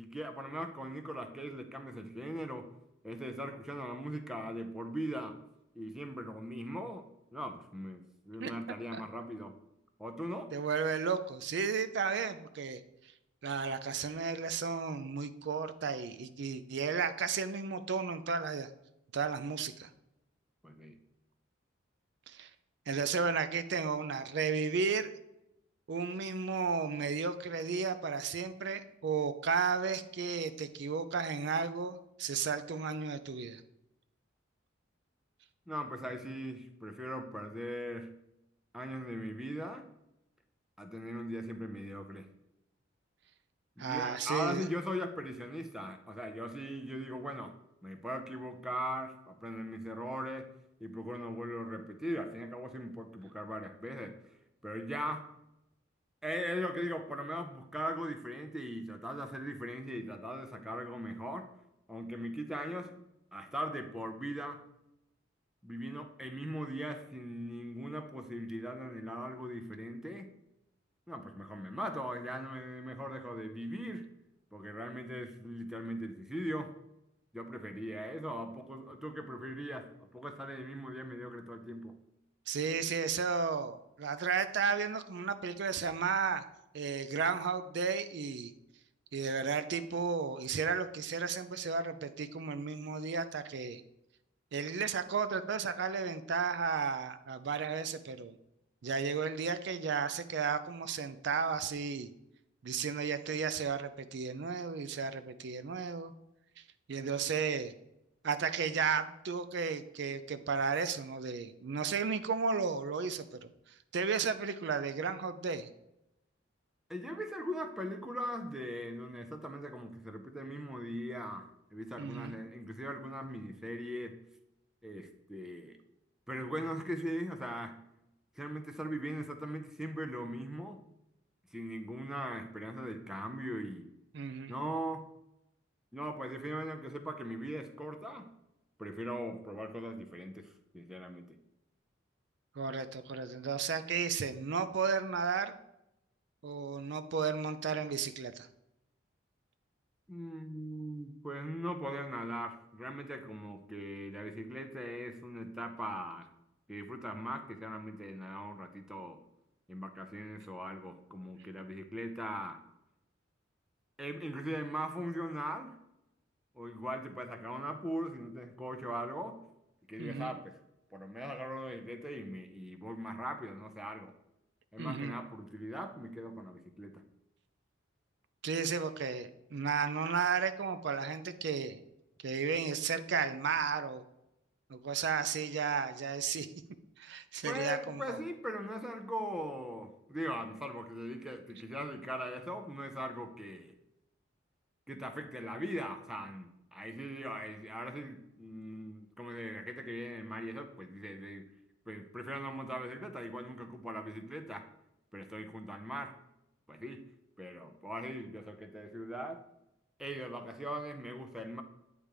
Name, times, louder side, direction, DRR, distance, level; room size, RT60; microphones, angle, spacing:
voice 1, 0.0-2.7 3.0-5.4 5.8-9.5 10.0-10.5 20.6-21.0 35.7-38.1 38.7-39.9 40.8-42.3 43.8-47.5 47.8-50.5 50.8-54.2 54.6-55.3 56.2-61.5 61.9-62.9 63.3-64.6 65.6-70.3 71.1-74.1 74.5-76.7 77.3-82.0 116.9-124.2 124.8-125.8 126.3-127.8 128.4-130.8 131.5-133.9 134.5-135.1 135.9-138.3 138.8-141.4 150.1-156.3 156.7-159.2 159.7-162.6 164.0-165.8 166.6-169.4 169.9-170.6 170.9-174.1 174.7-177.0 187.5-193.7 194.9-201.5 201.9-204.7 205.1-206.1 206.7-207.0 207.4-209.4 210.0-211.6, equal, 5° right, 6 dB, 0.5 m, -40 dB
voice 2, 10.5-12.8 13.4-18.7 19.1-19.9 22.3-22.5 22.9-25.1 25.9-33.6 43.8-44.7 82.5-86.4 86.7-88.5 89.1-93.8 94.5-98.3 98.8-102.1 102.6-106.1 106.9-107.7 108.2-113.2 113.9-115.7 122.0-122.3 134.1-134.5 142.6-145.5 146.4-148.5 170.0-170.3 174.8-175.1 178.4-181.8 182.2-184.0 184.7-186.5 187.0-188.2, right 5 dB, 60° right, 12 dB, 0.4 m, -33 dB
8.8 x 3.3 x 4.9 m, 0.85 s
head